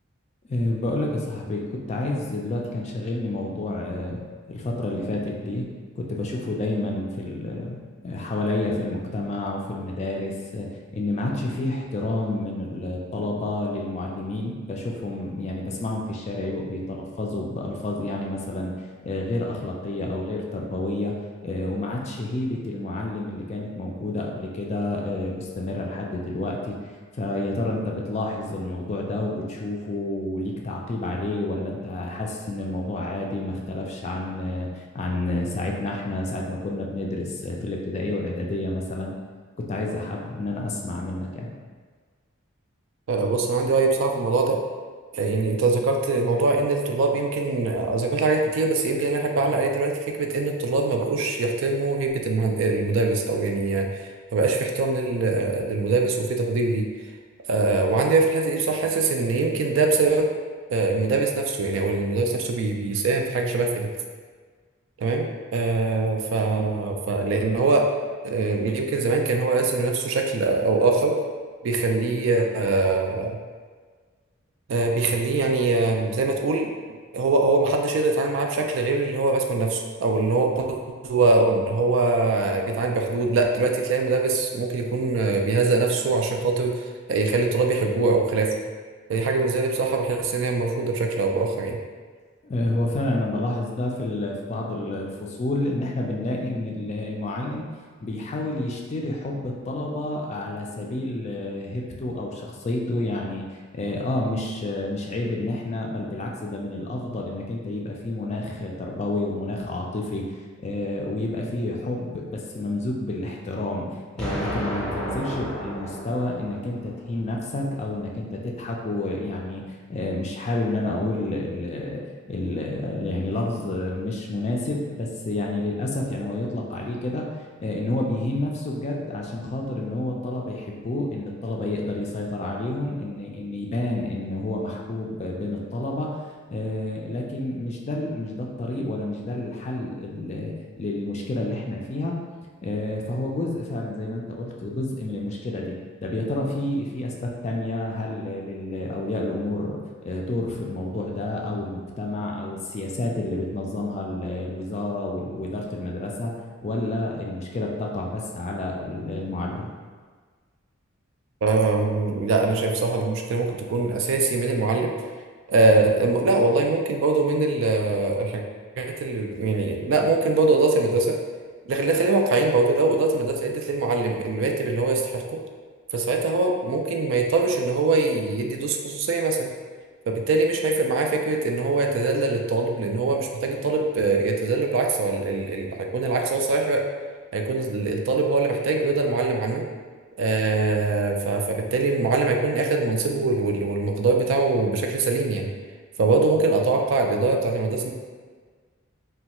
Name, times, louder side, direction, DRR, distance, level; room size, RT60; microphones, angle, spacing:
voice 1, 0.5-1.6 1.9-4.2 4.5-5.7 6.0-7.8 8.0-10.7 10.9-18.7 19.0-21.1 21.4-26.8 27.2-39.1 39.7-41.5 92.4-97.6 98.0-103.4 103.7-110.2 110.6-113.9 114.1-119.6 119.9-122.0 122.3-127.3 127.6-136.1 136.5-142.2 142.6-145.7 146.0-156.3 156.6-159.7, left 2 dB, 35° left, -1 dB, 0.4 m, -29 dB
voice 2, 43.1-44.6 45.1-56.9 57.5-60.3 60.7-63.9 65.0-65.3 65.5-67.9 68.2-71.2 71.6-73.4 74.7-76.7 77.1-80.8 81.0-88.6 89.1-91.8 161.4-164.9 165.5-168.4 168.8-171.2 171.7-175.4 175.9-179.5 180.1-186.8 187.3-189.7 190.2-195.5 196.0-197.9, right 3 dB, 65° right, 3 dB, 0.3 m, -23 dB
Explosion, 114.2-117.2, equal, 5° left, 0.7 m, -32 dB
3.1 x 2.2 x 2.9 m, 1.5 s
head